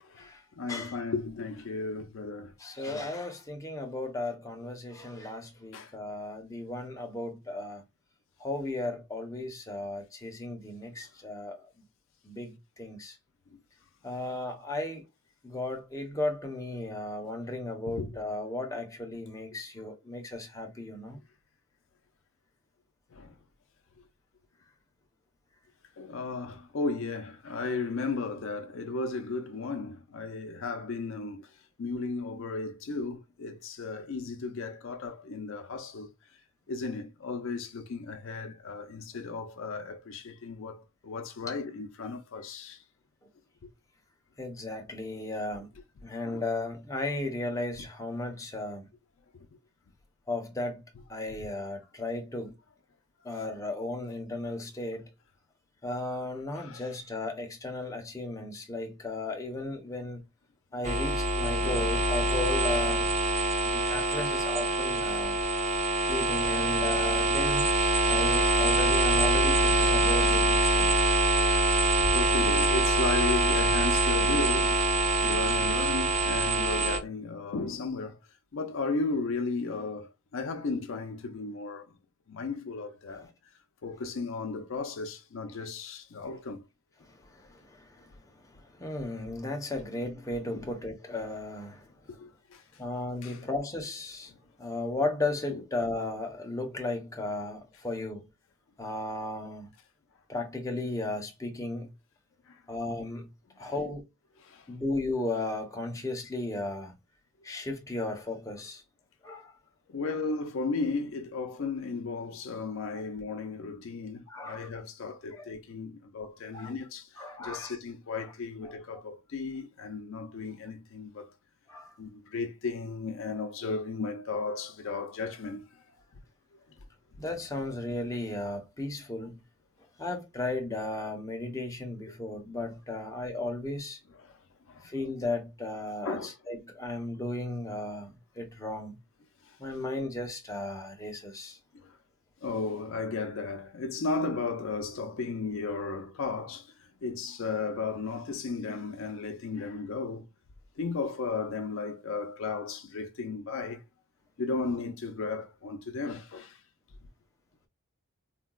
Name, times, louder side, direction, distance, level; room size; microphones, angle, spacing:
voice 1, 0.6-2.5 2.9-3.1 4.6-4.7 5.7-5.9 17.9-18.2 23.1-23.4 26.0-36.4 36.7-42.8 46.2-46.4 51.2-51.4 56.5-57.0 61.6-61.9 67.3-67.4 72.1-74.8 75.2-78.2 78.5-81.9 82.3-83.3 83.8-86.6 90.5-90.7 92.1-92.6 93.2-93.4 95.5-95.6 102.5-102.6 103.6-103.7 104.4-104.7 109.9-121.3 122.0-126.0 132.1-132.2 134.2-134.4 134.7-134.9 136.0-136.3 139.4-139.8 141.7-142.0 142.4-150.3 150.8-153.8 154.4-156.6, left 4 dB, 60° left, 0.4 m, -35 dB
voice 2, 2.6-7.8 8.4-11.7 12.2-13.2 14.0-15.0 15.4-21.2 44.4-45.7 46.0-48.9 50.3-50.8 51.1-52.6 53.2-55.1 55.8-60.2 60.7-63.1 63.7-65.4 66.1-67.7 68.0-70.9 72.0-72.1 86.2-86.3 87.0-91.9 92.8-94.3 94.6-98.3 98.8-99.7 100.3-101.9 102.7-103.3 103.6-104.0 104.7-106.9 107.4-108.8 109.2-109.6 114.3-114.7 115.3-115.5 116.5-116.7 117.2-117.8 118.6-118.8 121.7-121.9 127.2-129.4 130.0-134.0 134.8-139.0 139.6-141.6, left 2 dB, 15° left, 0.7 m, -35 dB
Lecture Hall Mains, 60.8-77.0, right 2 dB, 35° right, 0.5 m, -25 dB
3.8 x 2.2 x 2.2 m
head